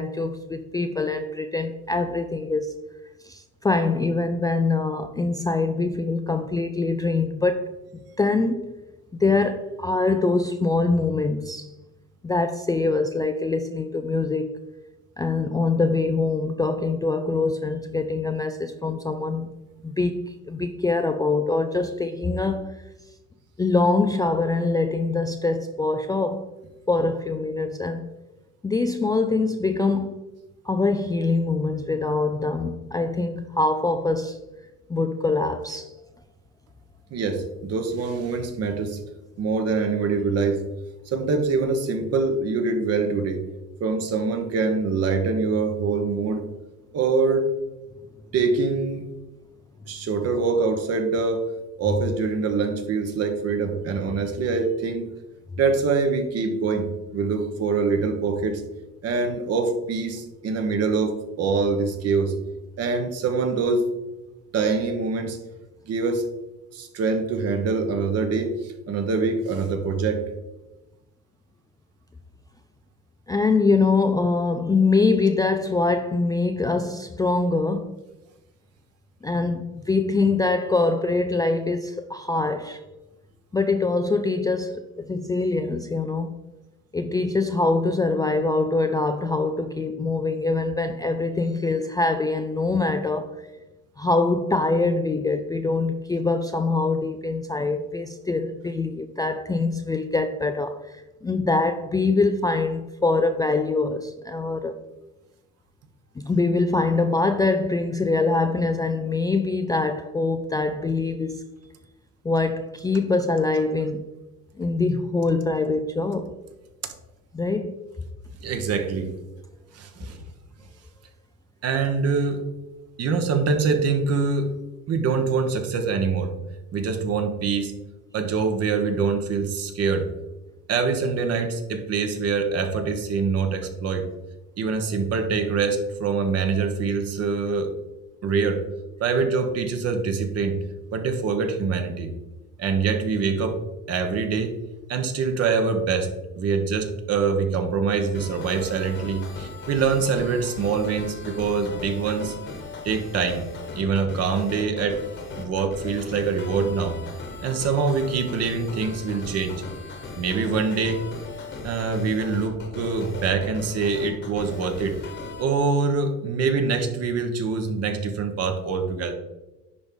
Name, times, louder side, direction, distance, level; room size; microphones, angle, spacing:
voice 1, 0.0-2.7 3.2-7.7 8.2-8.7 9.1-11.7 12.2-14.6 15.2-19.5 19.8-22.8 23.6-26.5 26.9-28.1 28.6-30.2 30.7-34.4 34.9-35.9 73.3-77.9 79.2-82.8 83.5-86.3 86.9-93.4 94.0-104.8 106.2-111.4 112.2-114.0 114.6-116.3 117.3-117.8, left 3 dB, 15° left, 0.3 m, -24 dB
voice 2, 37.1-39.0 39.4-40.6 41.1-43.4 43.8-46.4 46.9-47.5 48.3-49.0 49.9-51.5 51.8-55.1 55.6-58.6 59.0-62.3 62.8-63.9 64.5-65.4 65.8-66.2 66.7-70.2 118.4-119.1 119.7-120.2 121.6-122.4 123.0-124.5 124.9-126.3 126.7-127.7 128.1-130.1 130.7-134.0 134.6-137.7 138.2-138.6 139.0-140.6 140.9-142.1 142.6-143.6 143.9-144.5 144.9-146.1 146.4-152.3 152.8-153.5 153.7-155.0 155.4-157.0 157.4-159.6 160.2-161.0 161.6-165.0 165.4-169.1, right 4 dB, 50° right, 1.2 m, -24 dB
Video game music loop (Adventure), 148.1-165.4, left 3 dB, 40° left, 1.3 m, -38 dB
10.0 x 3.5 x 3.9 m
cardioid pair, 105°, 31 cm